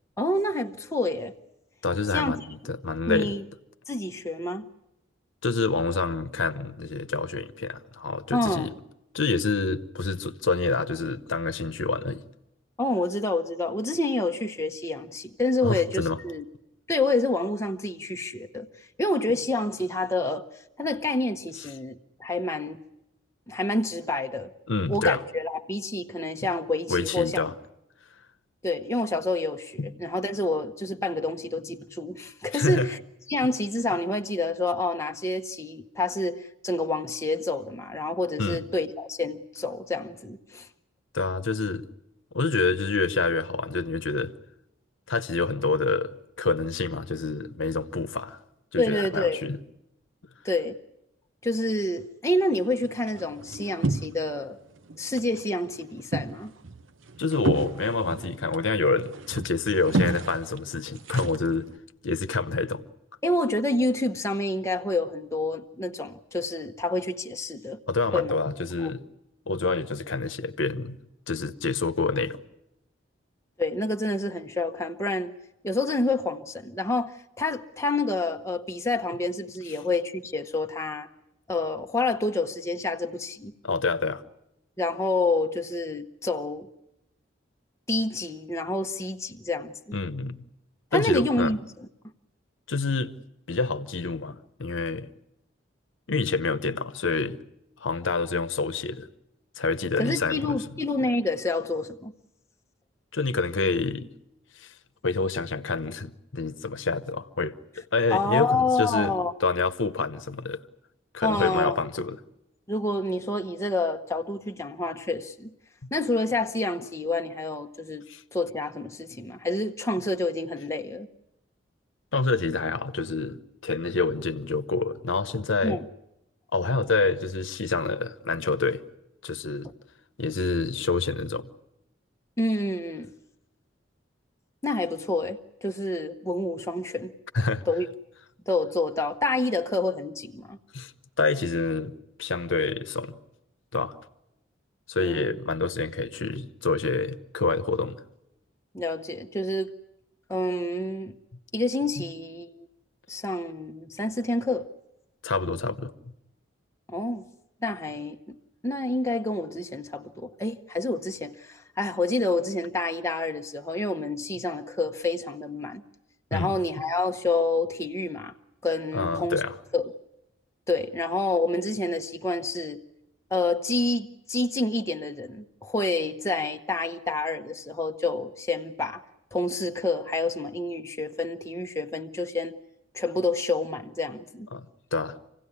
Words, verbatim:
哦，那还不错耶。对啊，就是还蛮这样子，的蛮累的，你自己学吗？就是网络上看那些教学影片啊，然后就自己嗯，就也是不是专专业的啊，就是当个兴趣玩而已。哦，我知道，我知道，我之前也有去学西洋棋，但是我也哦，就是，真的吗？对，我也是网络上自己去学的，因为我觉得西洋棋它的它的概念其实还蛮还蛮直白的，嗯，我对啊，感觉啦，比起可能像围围棋或像，棋对啊，对，因为我小时候也有学，然后但是我就是半个东西都记不住，可是西洋棋至少你会记得说，哦，哪些棋它是整个往斜走的嘛，然后或者是嗯，对角线走这样子。对啊，就是我是觉得就是越下越好玩，就你会觉得它其实有很多的可能性嘛，就是每一种步伐就对觉得还对对蛮有趣的。对，就是，哎，那你会去看那种西洋棋的世界西洋棋比赛吗？就是我没有办法自己看，我一定要有人就解释给我现在在发生什么事情，不然我就是也是看不太懂。因为我觉得 YouTube 上面应该会有很多那种，就是他会去解释的，哦，对啊，会吗？蛮多啊，就是我主要也就是看那些别人就是解说过的内容。对，那个真的是很需要看，不然有时候真的会晃神。然后他他那个呃比赛旁边是不是也会去写说他呃花了多久时间下这步棋，哦，对啊，对啊，然后就是走 D 级，然后 C 级这样子。嗯嗯，但其他那个用意实嗯是什么？就是比较好记录嘛，因为因为以前没有电脑，所以好像大家都是用手写的，才会记得你可是记上一步是什么。录记录那一个是要做什么？就你可能可以回头想想看你怎么下的吧，会，哎，也有可能就是对啊，哦，你要复盘什么的，可能会蛮有帮嗯，助的。如果你说以这个角度去讲的话，确实。那除了下西洋棋以外，你还有就是做其他什么事情吗？还是创设就已经很累了？上色其实还好，就是填那些文件你就过了。然后现在，嗯，哦，我还有在就是系上的篮球队，就是也是休闲那种。嗯嗯嗯，那还不错诶，就是文武双全都有都有做到。大一的课会很紧吗？大一其实相对松，对吧？所以也蛮多时间可以去做一些课外的活动的。了解，就是嗯，一个星期上三四天课。差不多，差不多。哦，那还那应该跟我之前差不多。哎，还是我之前，哎，我记得我之前大一大二的时候，因为我们系上的课非常的满，然后你嗯还要修体育嘛，跟嗯，通识对啊，课。对，然后我们之前的习惯是，呃，激激进一点的人会在大一大二的时候就先把通识课还有什么英语学分、体育学分就先全部都修满这样子。嗯，对啊，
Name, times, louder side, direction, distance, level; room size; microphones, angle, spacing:
voice 1, 0.2-1.3 2.1-2.4 3.1-3.4 3.9-4.6 8.3-8.7 12.8-16.4 16.9-18.7 19.0-20.5 20.8-22.8 23.5-24.5 24.9-27.5 28.6-33.0 33.3-40.7 48.8-49.4 50.4-50.8 51.4-54.6 55.0-56.5 63.2-67.8 68.1-68.3 68.8-68.9 73.6-75.3 75.6-81.1 81.5-83.5 84.8-86.7 87.9-90.0 90.9-91.9 100.0-102.1 108.1-109.3 111.2-111.8 112.7-115.5 115.9-118.0 118.3-121.1 125.6-125.8 129.6-129.7 132.4-133.1 134.6-137.1 137.7-137.9 138.5-140.6 145.0-145.4 148.7-149.7 150.3-151.1 151.5-152.5 153.1-154.7 156.9-157.2 157.6-158.3 158.6-165.8 166.3-168.3 168.6-169.4 169.7-169.9 170.7-172.8 173.3-179.0 179.3-182.5 182.9-184.5, left 2 dB, 15° left, 0.8 m, -28 dB
voice 2, 1.8-3.3 5.4-8.7 9.1-12.2 15.6-16.2 24.7-25.2 26.9-27.5 29.8-29.9 32.5-32.9 38.4-38.6 41.1-41.9 42.3-44.3 45.1-48.4 48.7-49.6 57.2-61.7 62.0-62.8 67.9-69.0 69.5-71.0 71.3-72.4 83.6-84.2 89.9-90.4 90.9-91.6 92.7-93.1 93.5-95.1 96.1-97.4 97.8-99.1 99.6-100.6 103.1-104.1 104.6-104.7 105.0-107.5 107.9-109.1 109.4-110.6 111.1-112.2 115.8-115.9 118.1-118.2 122.1-125.8 126.5-128.8 129.2-129.7 130.2-131.5 137.3-137.6 140.7-140.9 141.2-141.9 142.2-143.2 143.7-143.9 144.9-148.0 155.2-155.9 166.3-166.5 168.9-169.6 184.5-185.2, left 4 dB, 90° left, 0.9 m, -27 dB
sound 1, 52.5-54.5 54.8-55.4 55.8-61.7, right 2 dB, 90° right, 0.9 m, -31 dB
26.0 x 17.0 x 9.8 m
head